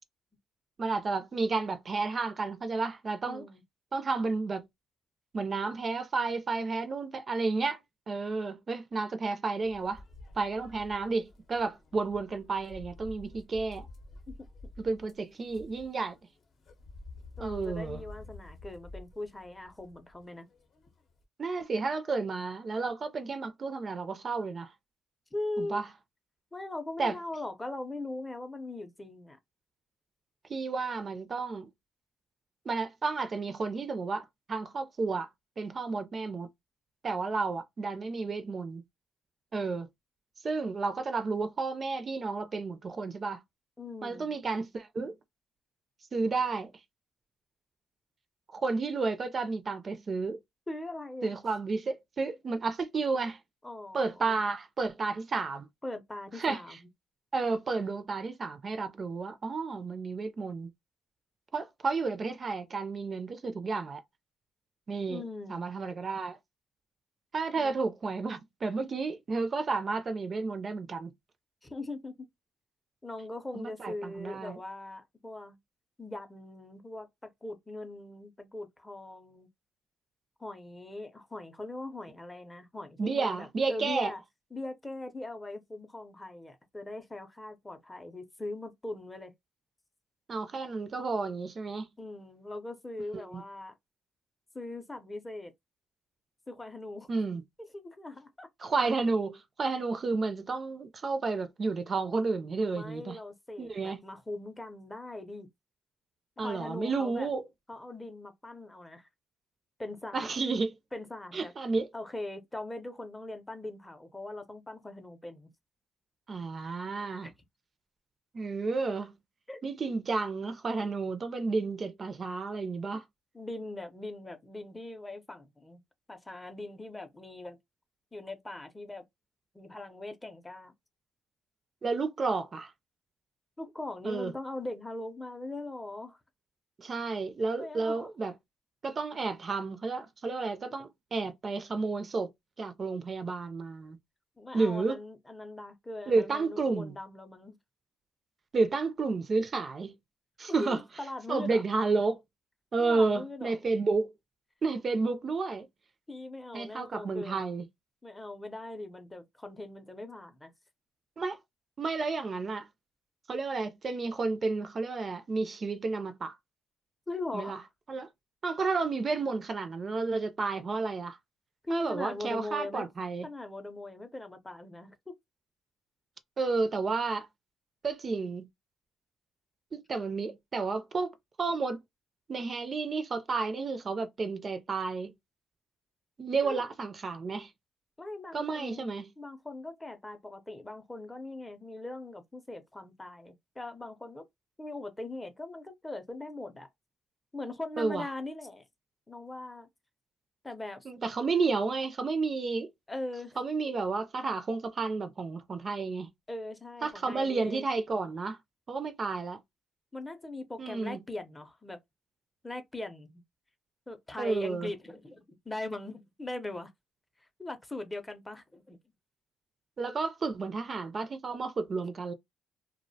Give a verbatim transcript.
มันอาจจะแบบมีการแบบแพ้ทางกันเข้าใจเปล่าเราต้องต้องทำเป็นแบบเหมือนน้ำแพ้ไฟไฟแพ้นู่นแพ้อะไรอย่างเงี้ยเออเฮ้ยน้ำจะแพ้ไฟได้ไงวะไฟก็ต้องแพ้น้ำดิก็แบบวนๆกันไปอะไรเงี้ยต้องมีวิธีแก้คือเป็นโปรเจกต์ที่ยิ่งใหญ่เอเราจะได้มีอวาสนาเกิดมาเป็นผู้ใช้อาคมเหมือนเขาไหมนะน่าสิถ้าเราเกิดมาแล้วเราก็เป็นแค่มักตู้ธรรมดาเราก็เศร้าเลยนะถูกปะไม่เราก็ไม่แต่เล่าหรอกก็เราไม่รู้ไงว่ามันมีอยู่จริงอ่ะพี่ว่ามันต้องมันต้องอาจจะมีคนที่สมมติว่าทางครอบครัวเป็นพ่อมดแม่มดแต่ว่าเราอ่ะดันไม่มีเวทมนต์เออซึ่งเราก็จะรับรู้ว่าพ่อแม่พี่น้องเราเป็นหมดทุกคนใช่ป่ะอืมันจะต้องมีการซื้อซื้อได้ คนที่รวยก็จะมีตังค์ไปซื้อซื้ออะไรซื้อความวิเศษซื้อเหมือนอัพสกิลไงเปิดตา เปิดตาที่สามเปิดตาที่สามเออ เปิดดวงตาที่สามให้รับรู้ว่าอ๋อมันมีเวทมนต์เพราะเพราะอยู่ในประเทศไทยการมีเงินก็คือทุกอย่างแหละนี่สามารถทำอะไรก็ได้ ถ้าเธอถูกหวยแบบแบบเมื่อกี้ เธอก็สามารถจะมีเวทมนต์ได้เหมือนกัน น้องก็คงจะซื้อแบบว่าพวกยันพวกตะกรุดเงินตะกรุดทอง หอยหอยเขาเรียกว่าหอยอะไรนะหอยที่เบี้ยแบบเบี้ยแก้เบี้ยแก้ที่เอาไว้คุ้มครองภัยอ่ะจะได้แคล้วคลาดปลอดภัยที่ซื้อมาตุนไว้เลย เอาแค่นั้นก็พออย่างนี้ใช่ไหมอืมเราก็ซื้อแบบว่า ซื้อสัตว์วิเศษ ซื้อควายธนู อืม ควายธนู ควายธนูคือมันจะต้องเข้าไปแบบอยู่ในท้องคนอื่นให้เธออย่างไม่นี้ปะเราเสกหรือไงแบบมาคุ้มกันได้ดิคอ้าววายเหรธอนูไม่เขารู้แบบเขาเอาดินมาปั้นเอานะ เป็นศาอันสตร์นี้เป็นศาสตร์แบบอันนี้โอเคจอมเวททุกคนต้องเรียนปั้นดินเผา เพราะว่าเราต้องปั้นควายธนูเป็น อ่าเออนี่จริงจังนะควายธนูต้องเป็นดินเจ็ดป่าช้าอะไรอย่างงี้ปะดินแบบดินแบบดินที่ไว้ฝังป่าช้าดินที่แบบมีแบบอยู่ในป่าที่แบบมีพลังเวทแก่งกล้า แล้วลูกกรอกอ่ะ ลูกกอกเอนี่มันอต้องเอาเด็กทารกมาไม่ใช่หรอ ใช่ แล้วไม่แล้วเอาแบบก็ต้องแอบทำเขาจะเขาเรียกว่าอะไรก็ต้องแอบไปขโมยศพจากโรงพยาบาลมา ไม่หรืเอาออันนั้นอันนั้นดาร์กเกินหอันรือนั้นตั้งมกนุษย์ลุ่มมนต์ดำแล้วมั้งหรือตั้งกลุ่มซื้อขาย ตลาดศมืพดเด็กทารก เอตลาอ ดมืดเหในรอ Facebook ใน Facebook ด้วย พี่ไม่เอาให้เท่ากับเมืองไทย ไม่เอาไม่ได้ดิมันจะคอนเทนต์มันจะไม่ผ่านนะ ไม่ ไม่แล้วอย่างนั้นอ่ะเขาเรียกว่าอะไร จะมีคนเป็นเขาเรียกว่าอะไรอะมีชีวิตเป็นอมตะไม่หรอไหมล่ะถ้าเราอ้าวก็ถ้าเรามีเวทมนต์ขนาดนั้นเราเราจะตายเพราะอะไรอ่ะก็แบขบนาว่าดโมแคเดล้วโมคลาดยังปลไม่อดภัย ขนาดโมเดโมยังไม่เป็นอมตะเลยนะ เออ แต่ว่าก็จริง แต่มันมีแต่ว่าพวกพ่อมดในแฮร์รี่นี่เขาตายนี่คือเขาแบบเต็มใจตาย เรียกว่าละสังขารไหมไม่บางก็คไม่นใช่ไหมบางคนก็แก่ตายปกติ บางคนก็นี่ไงมีเรื่องกับผู้เสพความตาย ก็บางคนก็มีอุบัติเหตุก็มันก็เกิดขึ้นได้หมดอ่ะ เหมือนคนธเอรอรมว่ะดานี่แหละ น้องว่า แต่แบบ แต่เขาไม่เหนียวไงเขาไม่มี เออ เขาไม่มีแบบว่าคาถาคงกระพันแบบของของไทยไง เออใช่ถ้าของเขาไทมาเรียนที่ไทยก่อนนะเขาก็ไม่ตายแล้วมันน่าจะมีโปรแกรมแลกเปลี่ยนเนาะแบบแลกเปลี่ยนไทยอังกฤษได้มั้งได้ไหมวะหลักสูตรเดียวกันปะแล้วก็ฝึกเหมือนทหารป่ะที่เขามาฝึกรวมกัน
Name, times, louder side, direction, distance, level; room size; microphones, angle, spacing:
voice 1, 0.8-3.4 3.9-4.6 5.3-7.8 8.1-10.0 10.4-13.9 14.8-16.2 17.4-18.0 21.4-24.7 25.6-25.9 27.0-27.2 30.5-31.7 32.7-35.3 35.6-36.5 37.0-38.8 39.5-39.9 40.4-43.4 44.0-45.1 46.1-46.7 48.5-50.4 51.2-53.4 53.9-55.7 56.4-56.6 57.3-60.7 61.5-64.0 64.9-65.2 65.5-66.4 67.3-71.1 73.5-74.6 83.0-84.1 90.3-91.9 93.1-93.4 97.1-97.4 98.6-103.2 103.6-104.0 106.4-107.5 110.1-110.7 111.3-111.9 116.3-117.3 118.3-119.1 119.6-123.0 131.8-132.7 134.0-134.3 136.8-138.3 138.8-142.3 142.6-144.0 144.5-145.0 146.1-147.0 148.5-149.9 150.4-150.8 151.3-152.2 152.7-154.1 154.6-155.7 156.5-157.7 161.2-161.4 161.8-162.7 163.3-166.4 167.3-167.6 167.9-168.1 168.4-171.2 171.7-173.3 176.4-177.3 177.8-178.4 179.7-181.1 181.4-181.8 182.3-185.1 186.2-187.5 188.3-189.1 197.8-198.1 200.9-202.7 203.4-206.1 206.8-208.4 208.7-209.4 210.6-211.0 214.2-214.7 219.8-222.1, right 4 dB, 40° right, 0.4 m, -31 dB
voice 2, 3.2-3.6 14.3-14.4 17.4-20.5 25.3-25.8 26.5-29.4 43.8-44.3 50.7-51.3 53.6-54.4 55.8-56.8 65.1-65.7 67.6-67.7 71.6-72.3 73.0-75.6 76.0-79.5 80.4-84.2 84.5-89.3 92.0-93.7 94.5-95.5 96.5-97.1 97.7-98.5 102.7-105.5 106.4-107.3 107.7-109.1 109.8-110.3 110.9-111.5 111.9-115.5 117.2-117.3 119.5-119.6 123.3-125.8 126.1-127.6 128.1-129.0 129.5-130.7 133.6-136.2 137.6-138.1 144.4-147.6 150.5-151.6 152.8-153.7 156.1-157.5 158.0-160.5 167.1-167.6 171.6-172.9 173.2-175.1 186.4-186.6 188.0-194.3 194.6-196.7 197.3-198.7 199.1-199.7 200.4-200.9 202.9-203.4 206.3-207.6 209.9-211.8 212.4-213.2 213.9-216.7 217.4-218.8, left 2 dB, 15° left, 0.5 m, -40 dB
sound 1, 9.6-21.2, left 2 dB, 60° left, 0.6 m, -49 dB
2.3 x 2.0 x 2.6 m
cardioid pair, 90°, 0 cm